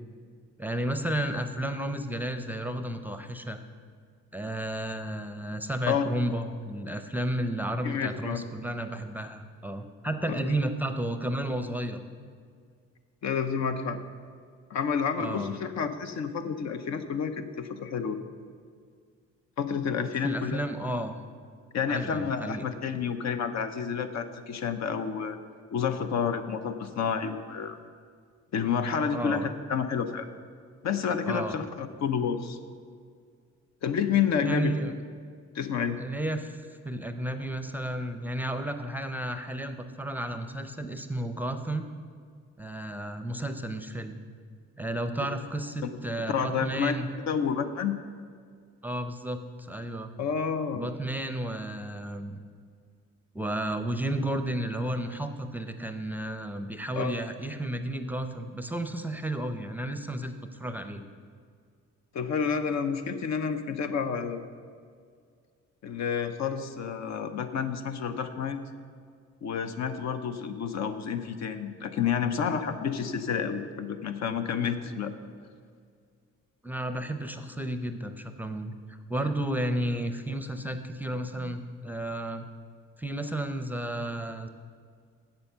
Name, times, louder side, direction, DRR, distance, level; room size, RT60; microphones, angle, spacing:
voice 1, 0.6-3.6 4.3-12.0 15.2-15.5 20.2-21.1 21.9-22.7 29.1-29.5 31.3-31.6 34.4-35.0 36.0-41.8 42.6-44.2 44.8-47.1 48.8-50.1 50.7-52.4 53.3-61.0 76.6-82.5 83.0-84.5, right 1 dB, 5° right, 8 dB, 0.6 m, -32 dB
voice 2, 7.8-8.4 10.3-10.5 13.2-14.0 14.7-18.2 19.6-20.6 21.7-25.4 25.7-27.8 28.5-30.3 30.8-32.6 33.8-34.7 35.5-36.0 45.8-46.0 46.3-47.9 50.2-50.9 57.0-57.2 62.1-64.4 65.8-68.6 69.4-75.1, left 6 dB, 65° left, 9 dB, 0.7 m, -29 dB
7.9 x 7.0 x 6.8 m, 2.1 s
cardioid pair, 90°, 30 cm